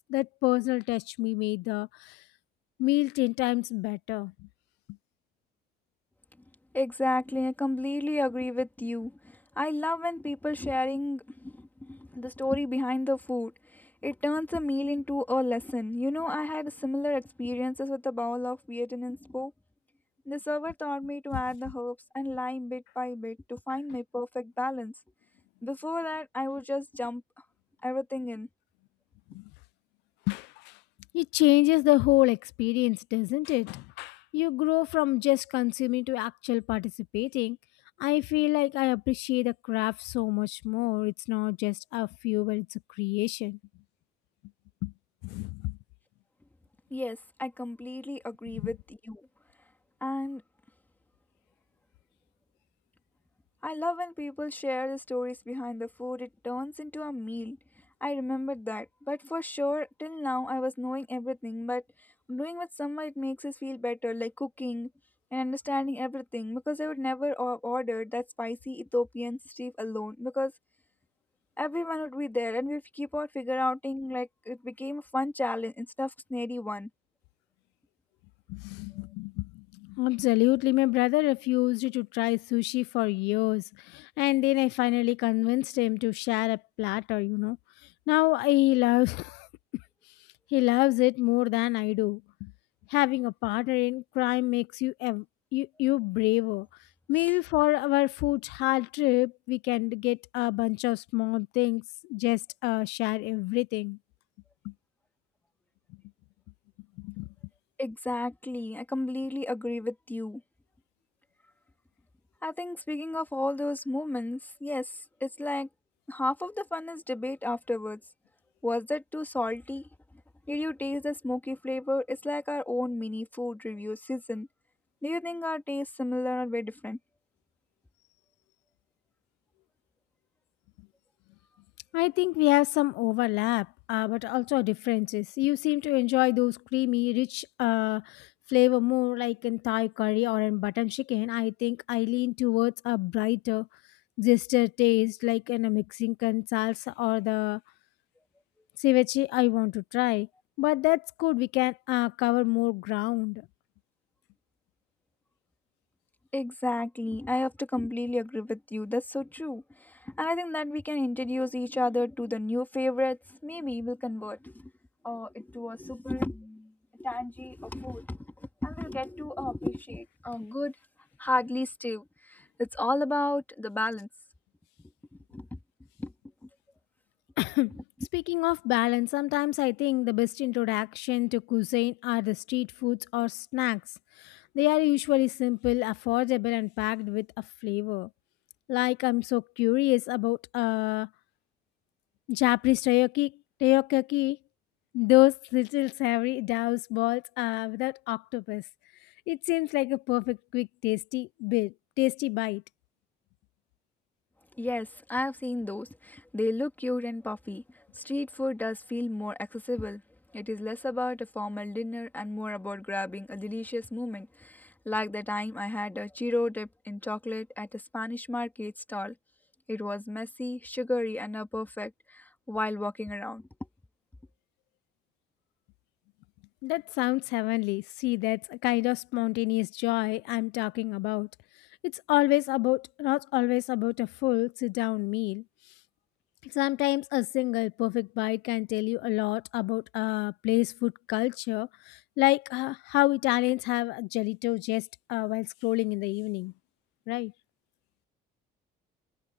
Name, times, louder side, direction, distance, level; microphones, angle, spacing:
voice 1, 0.1-2.2 2.8-4.3 29.3-29.4 30.3-30.8 31.1-37.6 38.0-43.6 44.8-44.9 45.2-45.7 48.5-48.7 78.5-87.6 88.1-89.5 90.5-92.5 92.9-95.2 95.5-96.7 97.1-101.8 102.1-104.0 104.7-104.8 107.0-107.3 131.9-143.7 144.2-147.6 148.8-150.3 150.6-153.4 177.4-177.7 178.1-183.8 184.2-188.1 188.7-191.1 192.3-193.3 193.6-194.4 194.9-198.6 199.3-202.6 226.6-231.3 231.8-235.4 236.4-246.5 247.1-247.3, left 21 dB, 90° left, 0.4 m, -27 dB
voice 2, 6.7-19.5 20.3-24.9 25.6-27.2 27.8-28.5 46.9-49.2 50.0-50.4 53.6-57.6 58.0-61.8 62.3-64.9 65.3-70.5 71.6-76.9 97.2-97.3 107.8-110.4 112.4-115.7 116.1-118.0 118.6-119.8 120.5-124.5 125.0-127.0 156.3-164.7 165.0-166.7 167.0-170.7 171.2-174.1 175.3-175.6 176.0-176.1 204.6-207.6 207.9-210.0 210.3-219.1 219.7-223.4, left 2 dB, 10° left, 2.9 m, -32 dB
cardioid pair, 110°, 17 cm